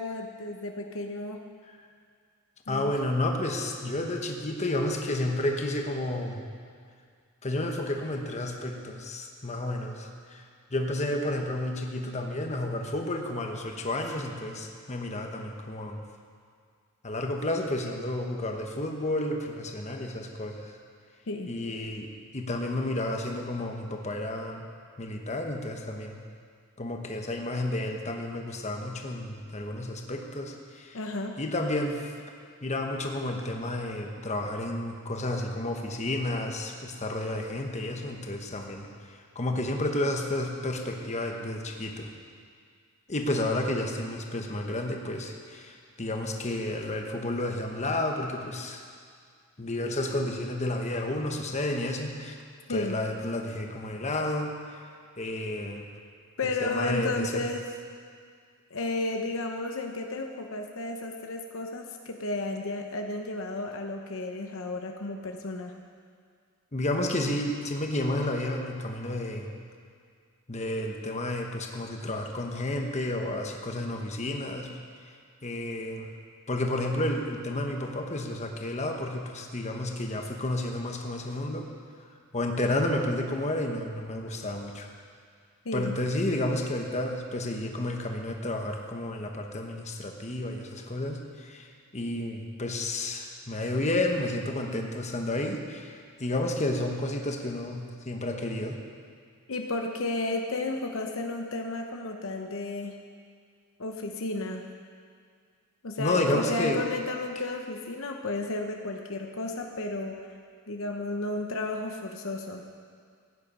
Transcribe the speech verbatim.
desde pequeño? Ah, bueno, no, pues yo desde chiquito, digamos que siempre quise como, pues yo me enfoqué como en tres aspectos, más o menos. Yo empecé, por ejemplo, muy chiquito también a jugar fútbol, como a los ocho años, entonces me miraba también como a largo plazo, pues siendo jugador de fútbol, profesional y esas cosas. Sí. Y, y también me miraba siendo como mi papá era militar, entonces también como que esa imagen de él también me gustaba mucho en algunos aspectos. Ajá. Y también miraba mucho como el tema de trabajar en cosas así como oficinas, estar rodeado de gente y eso, entonces también como que siempre tuve esa pers- perspectiva de- desde chiquito. Y pues ahora que ya estoy más, pues, más grande, pues digamos que el, el fútbol lo dejé a un lado porque pues diversas condiciones de la vida de uno suceden y eso, entonces Sí. las las dejé como de lado. Eh, el Pero tema de, de ser entonces, eh, digamos, ¿en qué te enfocaste de esas tres cosas que te haya- hayan llevado a lo que eres ahora como persona? Digamos que sí, sí me guié más en la vida en el camino de, del tema de, pues, como si trabajar con gente o así cosas en oficinas. eh, porque, por ejemplo, el, el tema de mi papá, pues lo saqué de lado porque, pues, digamos que ya fui conociendo más como ese mundo o enterándome, pues, de cómo era y no, no me gustaba mucho. Pero Sí. entonces sí, digamos que ahorita, pues, seguí como el camino de trabajar como en la parte administrativa y esas cosas. Y pues me ha ido bien, me siento contento estando ahí. Digamos que son cositas que uno siempre ha querido. ¿Y por qué te enfocaste en un tema como tal de oficina? O No, sea, que digamos sea algo que, netamente de oficina o puede ser de cualquier cosa, pero digamos, no un trabajo forzoso.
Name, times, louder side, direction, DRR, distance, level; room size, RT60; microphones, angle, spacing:
voice 1, 0.0-1.4 2.7-2.9 21.3-21.5 30.9-31.4 52.7-52.9 56.4-57.6 58.7-65.7 85.6-85.9 99.5-103.0 103.8-104.6 105.8-110.1 110.7-112.6, left 2 dB, 60° left, 3 dB, 0.9 m, -33 dB
voice 2, 2.7-6.4 7.4-10.4 10.7-16.0 17.0-20.8 21.5-24.6 25.0-26.2 26.8-31.0 31.4-32.0 32.6-42.1 43.1-48.8 49.6-52.4 52.7-54.8 55.2-55.8 56.6-57.4 66.7-69.5 70.5-74.7 75.4-76.1 76.5-81.7 82.3-84.9 85.7-91.7 91.9-98.8 106.0-106.8, left 1 dB, 30° left, 3 dB, 1.1 m, -31 dB
15.5 x 9.8 x 5.5 m, 2.1 s
head